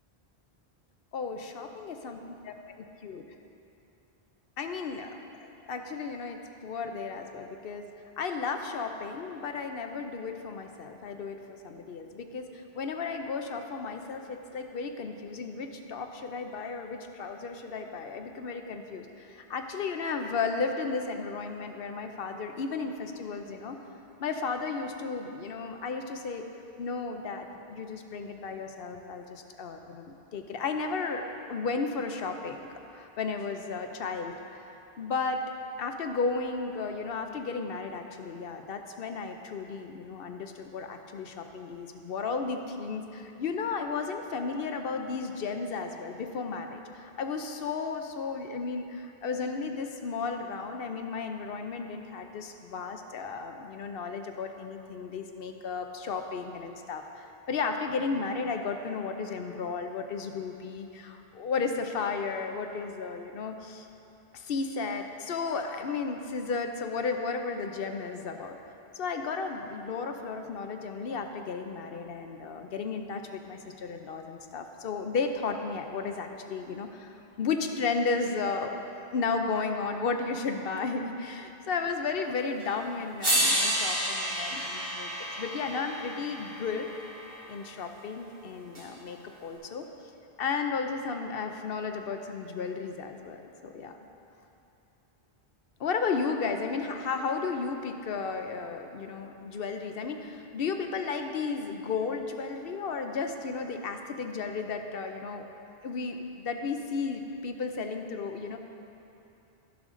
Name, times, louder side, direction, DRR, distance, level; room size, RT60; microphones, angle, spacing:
voice 1, 1.1-2.2 3.0-3.2 4.6-7.9 8.2-11.4 11.6-23.8 24.2-26.4 26.8-32.6 32.9-35.4 35.8-63.9 64.3-68.6 68.9-78.8 79.1-85.1 85.4-86.9 87.5-89.9 90.4-94.0 95.8-105.4 105.8-108.6, left 4 dB, 70° left, 5 dB, 0.9 m, -34 dB
sound 1, 82.6-82.7 83.2-87.4 88.7-88.8, equal, 50° right, 2.3 m, -30 dB
15.0 x 6.5 x 3.8 m, 2.9 s
omnidirectional pair, 1.0 m